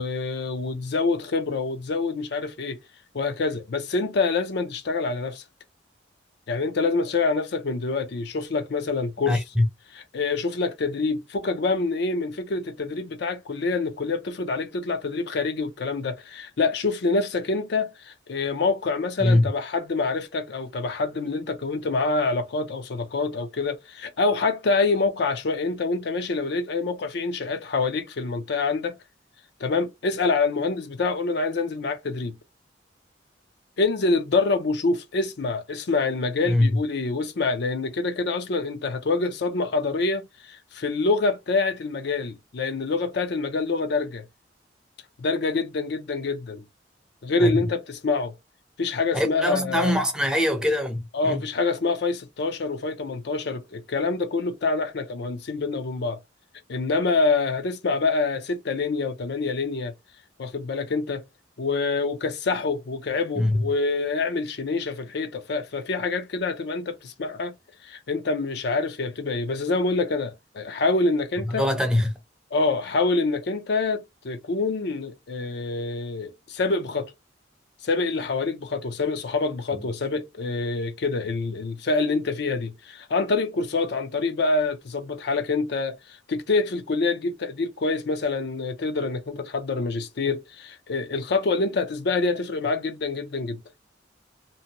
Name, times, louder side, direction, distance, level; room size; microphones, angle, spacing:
voice 1, 0.0-2.8 3.1-5.4 6.5-9.4 10.1-29.0 29.6-32.3 33.8-44.2 45.2-46.6 47.2-48.3 48.8-49.9 51.1-56.2 56.7-59.9 60.4-61.2 61.6-67.5 67.8-71.6 72.5-77.1 77.8-93.6, left 3 dB, 65° left, 0.5 m, -26 dB
voice 2, 9.3-9.6 19.2-19.5 36.5-36.8 47.4-47.5 49.1-51.4 63.3-63.6 71.4-72.1 79.7-79.8, left 1 dB, 5° right, 0.6 m, -23 dB
2.7 x 2.1 x 2.8 m
head